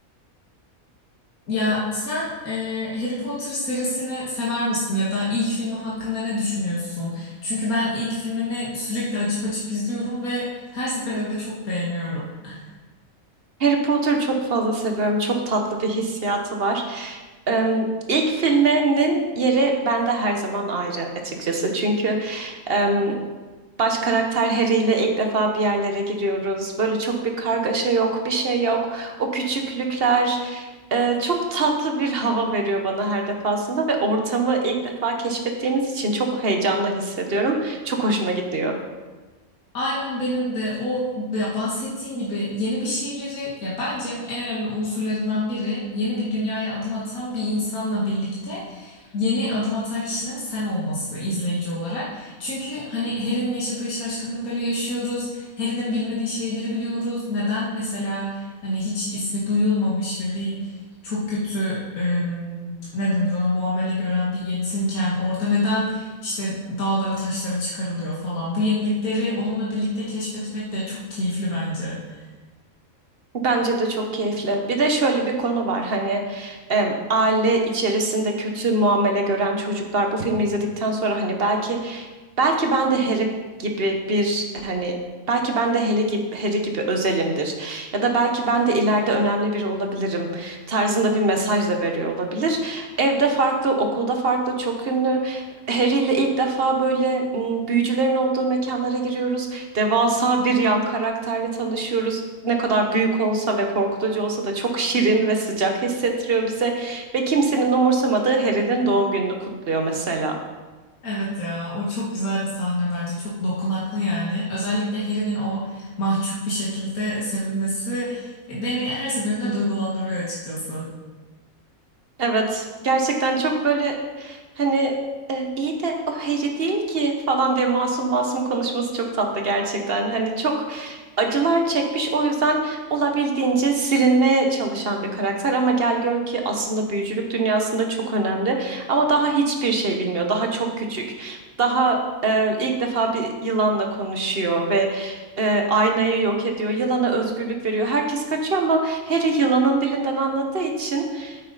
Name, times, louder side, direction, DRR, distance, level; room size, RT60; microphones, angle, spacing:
voice 1, 1.5-12.6 39.7-60.7 61.0-72.2 111.0-120.9, left 1 dB, 80° left, -7 dB, 2.2 m, -26 dB
voice 2, 13.6-17.2 17.5-23.2 23.8-38.7 73.4-82.1 82.4-83.3 83.6-84.9 85.3-110.4 122.2-124.9 125.3-151.4, right 3 dB, 45° right, 3 dB, 1.3 m, -22 dB
9.2 x 8.2 x 4.0 m, 1.2 s
omnidirectional pair, 1.5 m